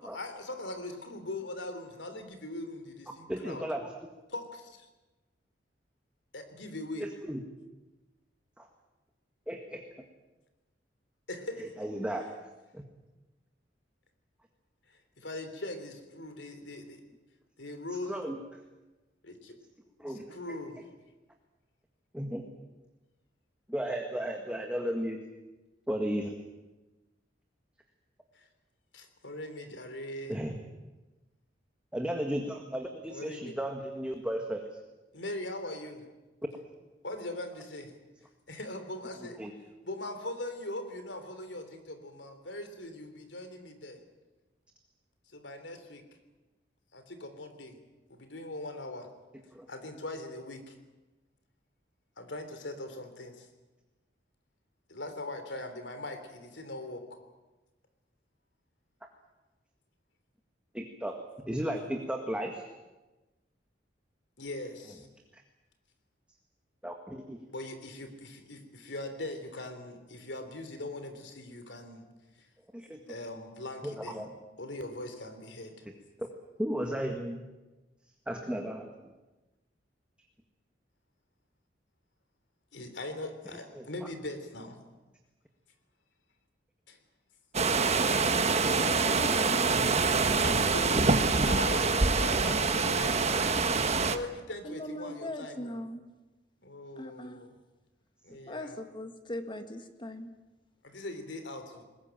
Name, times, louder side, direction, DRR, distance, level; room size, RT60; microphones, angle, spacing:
voice 1, 0.0-3.6 4.3-4.9 6.3-7.1 11.3-11.8 14.9-17.0 17.6-18.2 19.2-19.6 20.1-20.9 28.3-28.5 28.9-30.4 33.1-33.6 35.1-36.0 37.0-37.9 38.5-39.4 39.8-44.0 45.3-46.0 46.9-47.7 48.1-49.1 49.7-50.7 52.2-53.5 54.9-57.2 64.4-65.1 67.5-72.1 72.4-72.5 73.1-74.3 74.6-75.9 82.7-84.8 86.9-87.0 90.4-93.4 93.9-95.8 96.6-97.6 98.2-98.8 100.8-101.8, left 2 dB, 80° left, 8 dB, 3.4 m, -41 dB
voice 2, 3.3-3.8 7.0-7.4 8.6-8.7 9.5-9.8 11.6-12.3 12.7-12.8 18.1-18.4 20.0-20.6 22.1-22.4 23.7-25.2 25.9-26.3 30.3-30.5 31.9-34.6 39.4-39.5 49.5-49.7 60.7-61.1 61.4-62.6 65.3-65.4 66.8-67.4 72.7-73.0 73.8-74.3 76.2-76.3 76.6-77.4 78.3-78.9 83.7-83.8 90.5-90.6, equal, 5° right, 2 dB, 1.8 m, -34 dB
sound 1, 87.5-94.2, right 4 dB, 35° right, 1.3 m, -25 dB
voice 3, 88.7-89.9 94.6-96.0 97.0-97.4 98.5-100.3, left 1 dB, 25° left, 8 dB, 1.7 m, -40 dB
21.5 x 20.0 x 9.0 m, 1.1 s
head